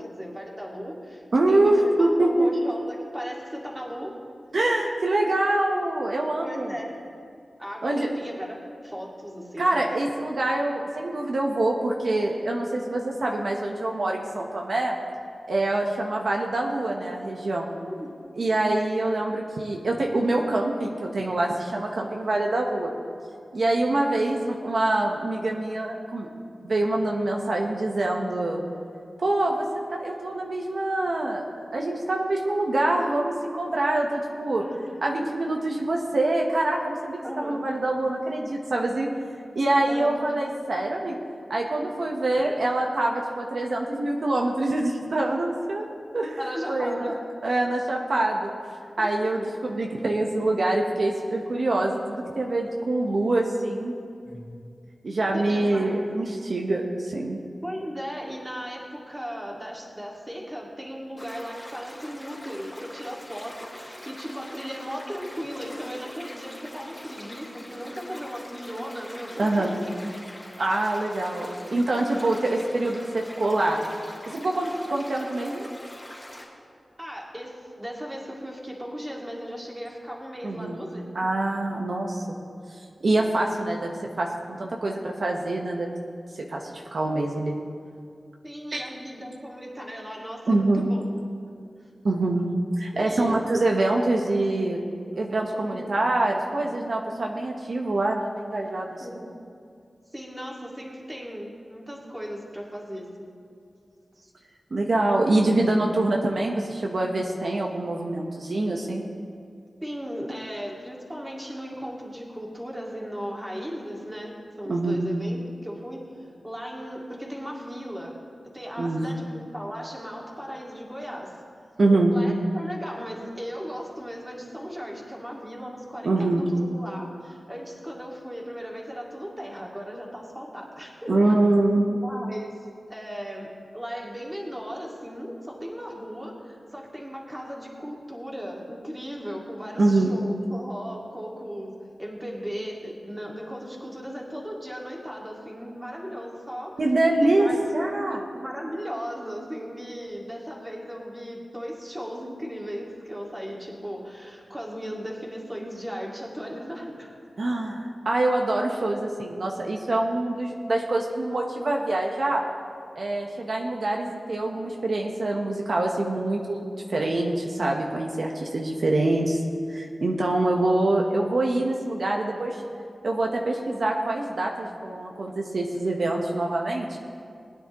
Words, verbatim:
Você invade da lua, hum. tem uma formação rochosa que parece que você tá na lua. Que legal! Eu amo! É. Água Onde... limpinha, fotos assim. Cara, esse lugar, eu, sem dúvida eu vou, porque eu não sei se você sabe, mas onde eu moro em São Tomé, é, chama Vale da Lua, né, a região. E aí eu lembro que eu te, o meu camping que eu tenho lá se chama Camping Vale da Lua. E aí uma vez uma amiga minha veio mandando mensagem dizendo: pô, você tá, eu tô na mesma, a gente tá no mesmo lugar, vamos se encontrar, eu tô tipo a vinte minutos de você, caraca, eu não sabia que você tava no Vale da Lua, não acredito, sabe assim? E aí eu falei: sério, amiga? Aí quando fui ver, ela tava tipo a trezentos mil quilômetros de distância. Na Chapada. É, na Chapada. Aí eu descobri que tem esse lugar e fiquei super curiosa. Tudo que tem a ver com lua, assim, já me instiga, sim. Pois é, e na época da, da seca, tem um lugar lá que parece um útero, que tira foto. E tipo, a trilha é mó tranquila, então eu naquele dia que eu tava preguiça, que eu nunca fazer uma trilhona, viu? Aham. Ah, legal. Então, tipo, esse período que você ficou lá, você ficou quanto, quanto tempo mesmo? Dessa vez que eu fui, eu fiquei poucos dias, mas eu já cheguei a ficar um mês uhum. lá, duas vezes. Ah, nossa. E é fácil, né? Deve ser fácil, com tanta coisa pra fazer, né? Deve ser fácil de ficar um mês ali. Sim, a vida comunitária lá, nossa, é uhum. muito bom. Uhum. É, são muitos eventos e eventos comunitários, coisas, né? O pessoal é bem ativo lá, né? Bem engajado, assim. Sim, nossa, sempre tem muitas coisas pra fazer, assim. Legal. E de vida noturna também? Você chegou a ver se tem algum movimentozinho, assim? Sim, é, principalmente no Encontro de Culturas e no Raízes, né? São os uhum. dois eventos que eu fui. Lá em... Porque tem uma vila. Tem, a uhum. cidade principal lá chama Alto Paraíso de Goiás. Uhum. Lá é super legal, mas eu gosto mesmo é de São Jorge, que é uma vila uns quarenta uhum. minutos de lá. Antes, quando eu fui a primeira vez, era tudo terra. Agora já tá asfaltado. Uhum. Mas... É... Lá é bem menor, assim, só tem uma rua, só que tem uma casa de cultura incrível, com vários uhum. shows, forró, cocos, M P B. No Encontro de Culturas é todo dia à noitada, assim, maravilhoso. Só que delícia! Maravilhoso, assim, e dessa vez eu vi dois shows incríveis que eu saí, tipo, com as minhas definições de arte atualizadas. Ah, eu adoro shows, assim, nossa, isso é uma das coisas que me motiva a viajar. É chegar em lugares e ter alguma experiência musical assim muito diferente, sabe? Conhecer artistas diferentes. Então eu vou, eu vou ir nesse lugar e depois eu vou até pesquisar quais datas vão acontecer esses eventos novamente,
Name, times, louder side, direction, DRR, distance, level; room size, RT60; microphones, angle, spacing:
voice 1, 0.0-4.1 6.4-7.0 7.6-9.8 17.8-18.1 34.6-34.8 37.2-37.6 39.9-40.1 42.3-42.6 46.4-47.2 49.0-49.6 54.2-54.5 55.3-56.0 57.6-69.8 77.0-81.1 88.4-91.1 92.9-93.4 95.5-95.9 99.0-99.3 100.1-103.3 109.8-114.3 114.6-118.1 118.5-121.3 122.1-131.1 131.9-132.5 132.9-141.7 142.0-146.7 147.2-148.0 148.3-157.2, equal, 10° right, -3 dB, 2.0 m, -36 dB
voice 2, 1.3-2.5 4.5-6.8 7.8-8.1 9.6-14.9 15.5-17.7 18.3-22.9 23.5-26.3 26.6-28.6 29.2-29.6 29.9-34.6 35.0-39.1 39.5-41.2 41.5-45.9 46.1-46.4 46.7-47.2 47.4-48.5 49.0-53.9 55.0-57.4 69.4-69.8 70.6-73.8 74.3-75.7 80.4-80.8 81.1-82.3 83.0-83.9 84.2-85.9 86.3-87.6 88.7-88.8 90.5-90.9 92.0-92.5 92.8-94.8 95.1-99.0 104.7-109.1 114.7-115.0 118.8-119.1 121.8-122.1 126.0-126.4 131.1-131.9 139.8-140.1 146.8-148.2 157.4-162.4 163.0-169.4 169.7-172.6 173.0-177.0, right 2 dB, 60° right, 0 dB, 1.0 m, -25 dB
sound 1, 61.2-76.4, left 1 dB, 10° left, 3.0 m, -43 dB
20.0 x 10.0 x 3.0 m, 2.4 s
wide cardioid pair, 110°, 0 cm